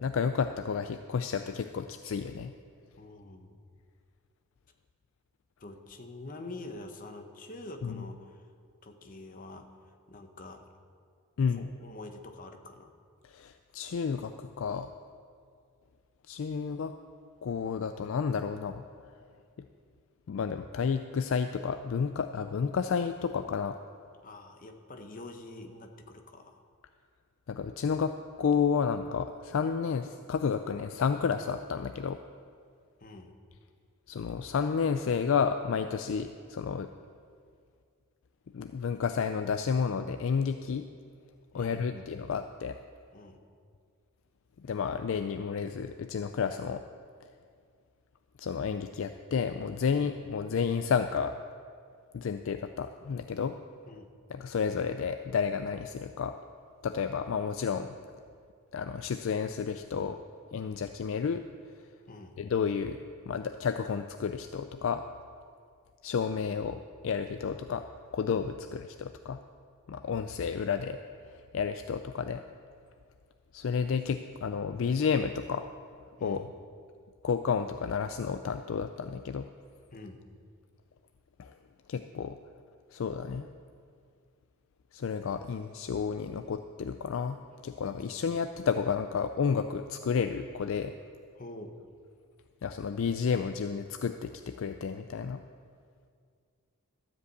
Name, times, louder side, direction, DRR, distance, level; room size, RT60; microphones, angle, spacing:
voice 1, 0.0-2.5 7.8-8.0 11.4-11.7 13.2-14.9 16.3-16.9 17.4-18.8 20.3-23.7 27.5-28.1 28.4-32.2 34.1-36.9 38.5-40.9 41.5-42.8 44.6-46.8 48.4-51.3 52.1-53.5 54.3-56.3 56.8-58.0 58.7-60.2 60.5-61.4 62.4-63.0 63.3-65.0 66.0-69.4 69.9-71.0 71.3-72.4 73.5-75.7 76.2-76.4 77.2-79.5 81.4-81.5 81.9-82.3 82.9-83.5 84.9-87.4 87.6-90.9 92.6-95.4, left 6 dB, 60° left, 8 dB, 0.3 m, -31 dB
voice 2, 3.0-3.6 5.6-8.4 8.8-10.7 11.5-12.9 24.2-26.6 33.0-33.4 41.5-42.1 43.1-43.4 49.9-50.1 53.9-54.1 62.0-62.4 68.6-68.7 76.2-76.5 79.9-80.2 88.1-88.2 91.3-91.8, left 2 dB, 35° left, 5 dB, 0.8 m, -46 dB
12.5 x 5.3 x 8.0 m, 2.2 s
head